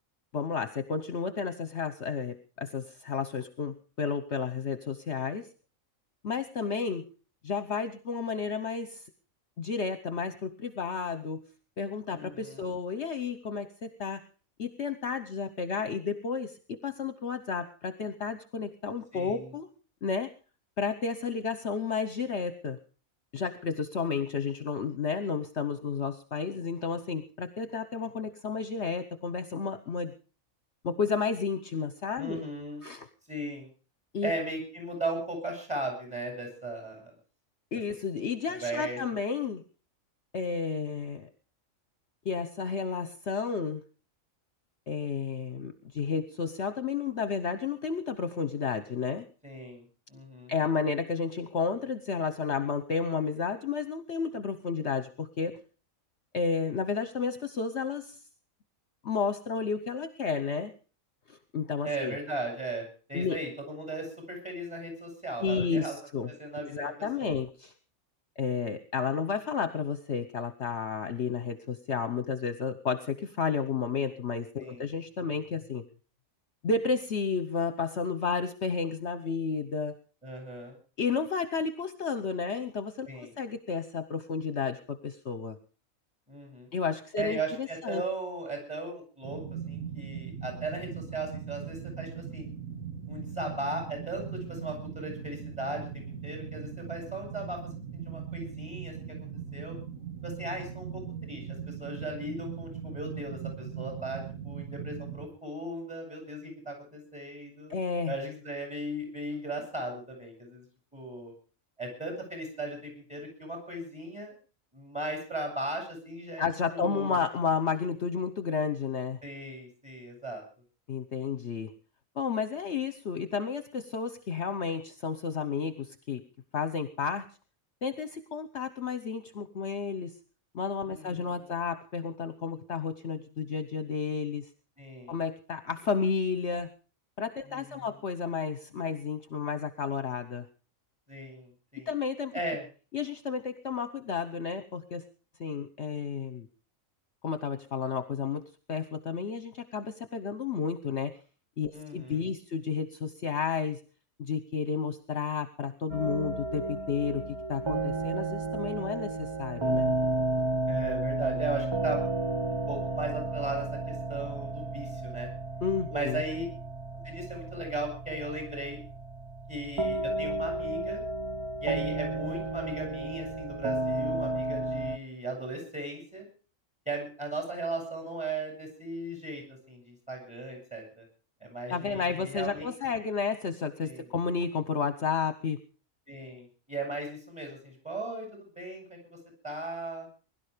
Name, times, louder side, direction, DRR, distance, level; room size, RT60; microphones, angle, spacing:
voice 1, 0.3-5.5 6.2-7.0 7.4-9.0 9.6-11.4 11.8-14.2 14.6-19.7 20.0-20.3 20.8-22.8 23.3-30.1 30.8-32.4 32.8-33.1 34.1-34.3 37.7-39.6 40.3-41.3 42.2-43.8 44.9-49.3 50.5-55.6 56.3-58.2 59.0-60.7 61.3-62.2 63.1-63.4 65.4-66.3 66.6-67.7 68.4-75.8 76.6-80.0 81.0-85.6 86.7-88.0 107.7-108.1 116.4-119.2 120.9-121.7 122.2-126.2 126.5-127.2 127.8-130.1 130.5-134.5 135.1-136.7 137.2-140.4 141.9-142.3 142.9-145.0 145.4-146.5 147.2-148.4 148.7-151.2 151.6-153.8 154.2-160.0 165.6-166.2 181.7-185.6, left 5 dB, 55° left, 11 dB, 1.2 m, -32 dB
voice 2, 12.1-12.6 19.1-19.5 32.2-32.8 33.3-33.7 34.2-37.1 38.5-39.0 49.4-49.8 50.1-50.5 61.8-66.0 66.4-67.3 74.6-74.9 80.2-80.7 83.1-83.3 86.3-86.7 87.2-89.4 89.7-92.5 93.1-97.6 97.9-99.8 100.2-107.7 108.1-110.6 110.9-111.3 111.8-114.3 114.7-116.4 116.7-117.2 119.2-120.4 130.8-131.4 134.8-135.2 137.5-138.0 141.1-141.9 142.3-142.6 151.7-152.3 160.7-165.3 165.9-166.5 167.0-168.8 169.5-171.0 171.6-176.3 176.9-181.0 181.4-182.7 183.8-184.1 186.1-189.2 189.4-190.1, right 2 dB, 5° right, 3 dB, 7.8 m, -37 dB
sound 1, 89.2-105.3, right 7 dB, 85° right, 2.2 m, -40 dB
sound 2, 155.9-175.0, right 2 dB, 25° right, 0.8 m, -32 dB
21.0 x 12.0 x 5.0 m, 0.38 s
omnidirectional pair, 1.4 m